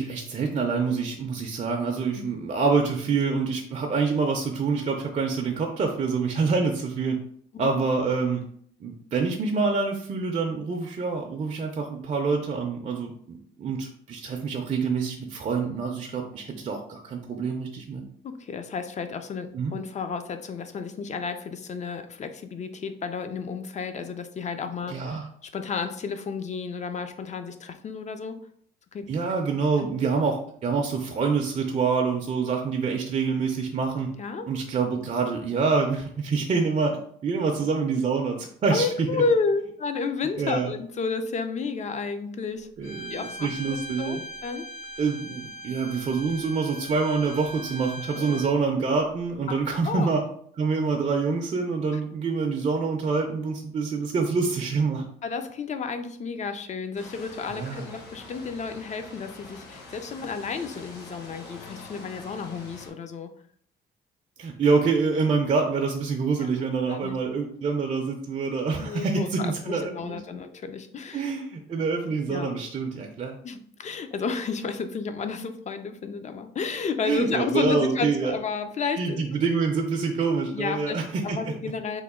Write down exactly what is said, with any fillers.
Echt selten allein, muss ich muss ich sagen. Also, ich, hm, arbeite viel und ich habe eigentlich immer was zu tun. Ich glaube, ich habe gar nicht so den Kopf dafür, so mich alleine zu fühlen. Aber, ähm, wenn ich mich mal alleine fühle, dann rufe ich ja rufe ich einfach 'n paar Leute an. Also, und ich treffe mich auch regelmäßig mit Freunden. Also, ich glaube, ich hätte da auch gar kein Problem richtig mit. Okay, das heißt vielleicht auch so 'ne Mhm. Grundvoraussetzung, dass man sich nicht allein fühlt, ist so 'ne Flexibilität bei Leuten im Umfeld, also, dass die halt auch mal Ja. spontan ans Telefon gehen oder mal spontan sich treffen oder so? So klingt Ja, genau. Wir haben auch wir haben auch so Freundesrituale und so Sachen, die wir echt regelmäßig machen. Ja? Und ich glaube grade ja, wir gehen immer wir gehen immer zusammen in die Sauna zum Oh, Beispiel. cool. Dann im Winter Ja. und so, das ist ja mega eigentlich. Wie Äh, oft ist macht richtig ihr das lustig, so ja. dann? Ähm, ja, wir versuchen's immer so zweimal in der Woche zu machen. Ich habe so 'ne Sauna im Garten und Ach dann kommen so. immer kommen wir immer drei Jungs hin und dann gehen wir in die Sauna, unterhalten uns 'n bisschen. Das ist ganz lustig immer. Ah, das klingt aber eigentlich mega schön. Solche Rituale könnten Ja. doch bestimmt den Leuten helfen, dass sie sich selbst wenn man alleine so in die Sauna geht vielleicht findet man ja Saunahomies oder so. Ja, okay, i in meinem Garten wäre das 'n bisschen Ja, gruselig, wenn dann auf glaube ich. einmal irgend 'n Fremder da sitzen würde. Ne, so Sauna dann natürlich. In der öffentlichen Sauna Ja. bestimmt, ja klar. Also, ich weiß jetzt nicht, ob man da so Freunde findet, aber weil das ist ja Ja, auch so 'ne okay, Situation, ja. aber vielleicht Die die Bedingungen sind bisschen komisch, ne? Ja, Ja. vielleicht ist es aber so generell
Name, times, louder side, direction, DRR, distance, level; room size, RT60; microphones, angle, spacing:
voice 1, 0.0-7.2 7.6-8.4 8.8-18.1 19.5-19.7 24.9-25.3 29.1-34.1 34.5-37.0 37.2-39.2 40.4-40.7 42.8-44.2 45.0-50.2 50.6-55.0 57.5-57.9 64.4-70.4 71.1-73.4 77.0-78.4 79.0-81.5, right 4 dB, 35° right, 2 dB, 0.4 m, -26 dB
voice 2, 18.2-28.4 28.9-29.1 29.4-29.9 34.2-34.5 38.7-42.7 43.1-44.7 48.1-48.4 49.5-49.6 49.8-50.1 55.2-63.3 66.9-67.2 68.8-71.3 72.3-72.5 73.4-79.2 80.5-81.0 81.2-82.0, left 5 dB, 35° left, 9 dB, 0.4 m, -31 dB
Bowed string instrument, 42.8-48.6, right 1 dB, 85° left, 0.9 m, -40 dB
sound 1, 56.9-62.9, left 2 dB, 55° left, 1.0 m, -45 dB
3.0 x 2.1 x 3.6 m, 0.63 s
cardioid pair, 90°, 20 cm